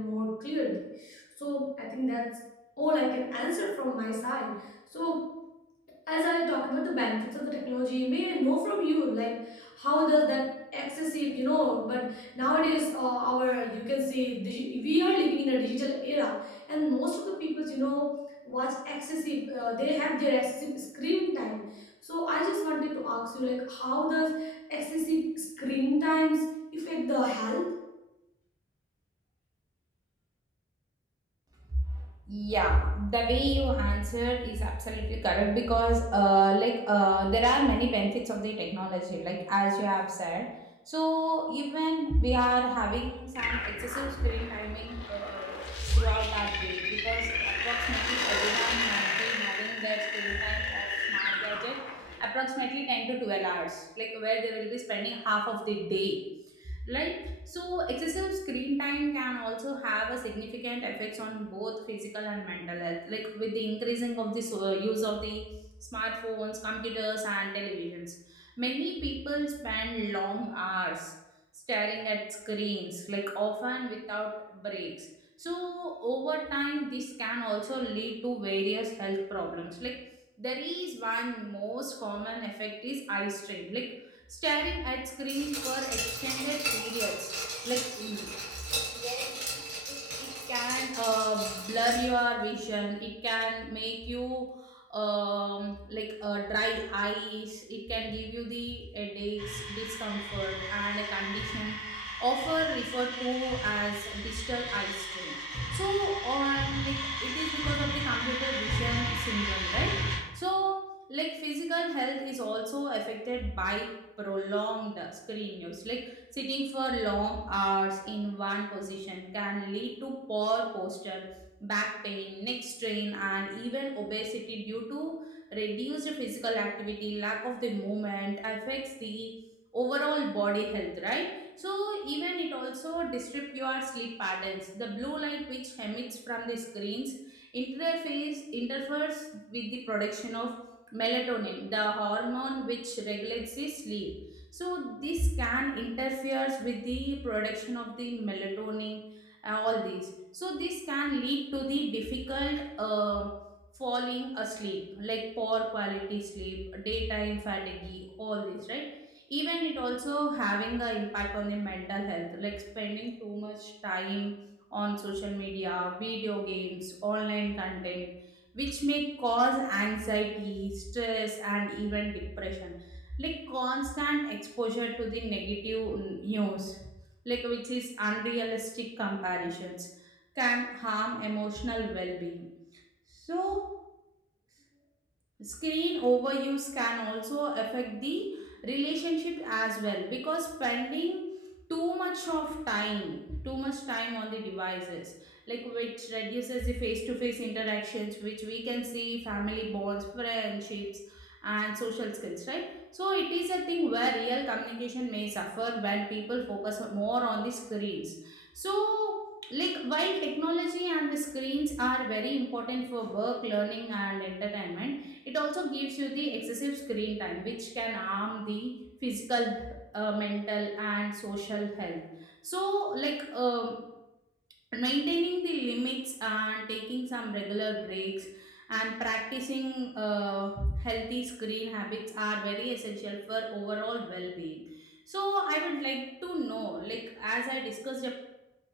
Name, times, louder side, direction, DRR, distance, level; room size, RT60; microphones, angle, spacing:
voice 1, 0.0-2.3 2.8-5.2 6.1-10.4 10.7-18.1 18.4-26.4 26.7-27.6, left 1 dB, 50° left, -3 dB, 0.7 m, -29 dB
voice 2, 31.9-40.5 40.9-56.2 56.6-65.4 65.9-71.1 71.7-75.1 75.4-80.0 80.4-83.9 84.3-88.3 88.9-105.4 105.7-110.8 111.1-113.9 114.2-121.2 121.6-129.3 129.7-140.5 140.9-144.1 144.5-149.0 149.2-153.3 153.8-158.8 159.3-164.3 164.7-168.1 168.5-176.8 177.3-182.5 183.1-183.6 185.4-191.3 191.7-202.6 202.9-209.2 209.5-218.7 219.0-223.7 224.7-238.1, right 2 dB, 20° right, 1 dB, 0.3 m, -32 dB
sound 1, 43.3-52.2, left 3 dB, 80° left, 0.4 m, -32 dB
Glass, 85.3-92.2 92.5-92.6, right 2 dB, 90° right, 0.8 m, -36 dB
sound 2, 99.4-110.2, right 1 dB, 50° right, 0.7 m, -35 dB
2.5 x 2.2 x 2.5 m, 0.94 s
head